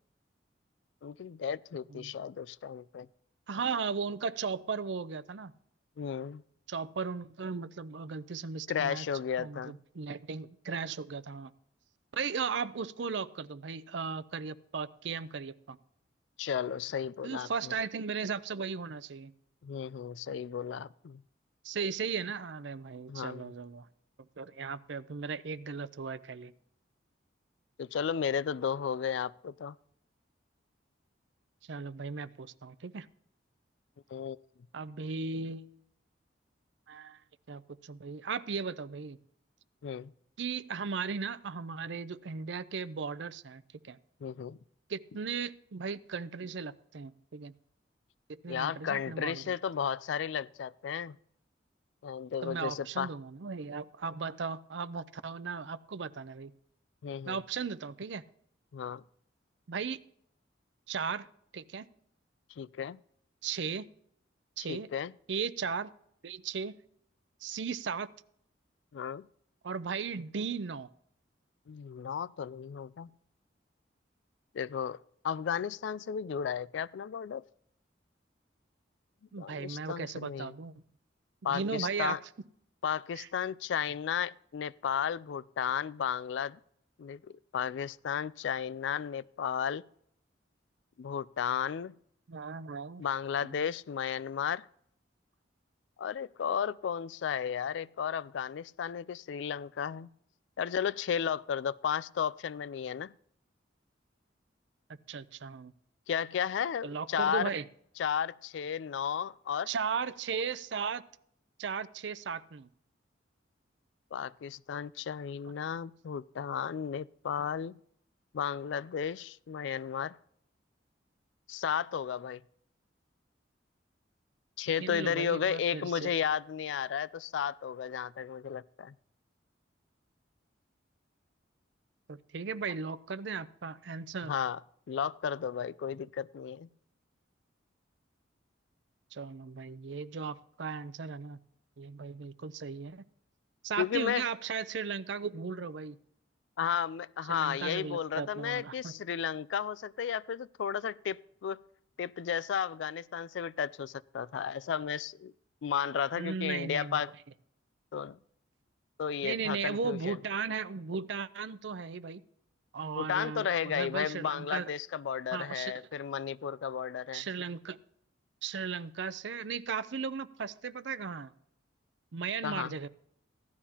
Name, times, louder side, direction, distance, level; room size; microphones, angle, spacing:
voice 1, 1.0-3.1 6.0-6.4 8.7-9.8 16.4-17.7 19.6-21.2 23.1-23.5 27.8-29.8 34.1-34.4 39.8-40.1 44.2-44.6 48.5-51.2 52.0-53.1 57.0-57.4 58.7-59.0 62.6-63.0 64.7-65.1 68.9-69.3 71.7-73.1 74.5-77.4 79.4-80.5 81.4-82.2 82.8-86.6 87.0-87.2 87.5-89.8 91.0-92.0 93.0-94.7 96.0-100.1 100.6-103.1 106.1-107.5 108.0-109.7 114.1-117.8 118.3-120.2 121.5-122.4 124.6-128.9 134.2-134.6 134.9-136.7 143.8-144.3 146.6-151.6 152.0-155.3 155.6-157.1 157.9-158.2 159.0-160.2 163.0-167.2 172.4-172.7, left 8 dB, 75° left, 0.3 m, -33 dB
voice 2, 3.5-5.5 6.7-9.1 9.4-11.5 12.1-15.8 17.2-19.3 21.6-23.9 24.4-26.5 31.7-33.1 34.7-35.8 36.9-37.2 37.5-39.2 40.4-44.0 44.9-47.5 48.3-49.5 52.4-56.5 57.3-58.2 59.7-60.0 60.9-61.3 61.5-61.9 63.4-63.9 64.6-64.9 65.3-65.9 66.2-66.7 67.4-68.1 69.6-70.9 79.3-80.7 81.5-82.2 83.2-83.3 92.3-93.0 93.4-93.6 105.1-105.7 106.8-107.6 109.7-111.0 111.6-112.7 124.8-126.1 132.1-134.3 139.1-141.4 141.8-143.0 143.6-146.0 147.3-149.0 156.2-157.0 159.2-162.2 162.7-164.7 165.3-165.7 167.1-167.8 168.4-171.3 172.1-172.9, right 5 dB, 75° right, 0.5 m, -36 dB
15.5 x 12.0 x 2.9 m
head